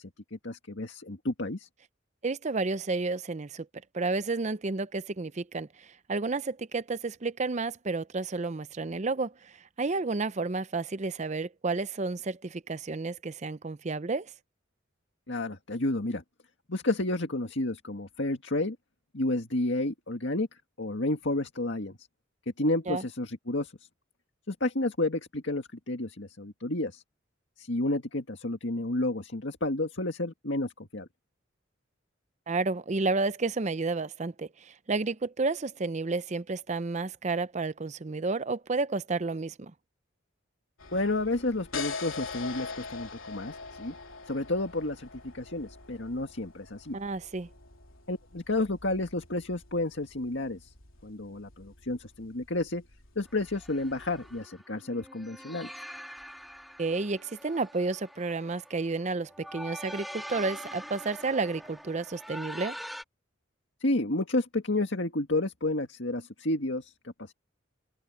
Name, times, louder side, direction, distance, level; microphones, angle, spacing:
voice 1, 0.0-1.7 15.3-16.2 16.7-18.8 19.1-20.5 20.8-22.0 22.6-23.7 24.5-27.0 27.6-31.1 40.9-43.9 44.3-47.0 48.1-50.7 51.0-52.8 53.2-55.7 63.8-67.3, left 2 dB, 65° left, 2.0 m, -31 dB
voice 2, 2.2-3.7 3.9-14.3 22.9-23.0 32.5-39.7 46.9-47.5 56.8-62.8, right 3 dB, 35° right, 0.6 m, -31 dB
sound 1, 40.8-54.4, left 4 dB, 85° left, 3.6 m, -44 dB
sound 2, 53.3-63.0, equal, ahead, 2.3 m, -44 dB
head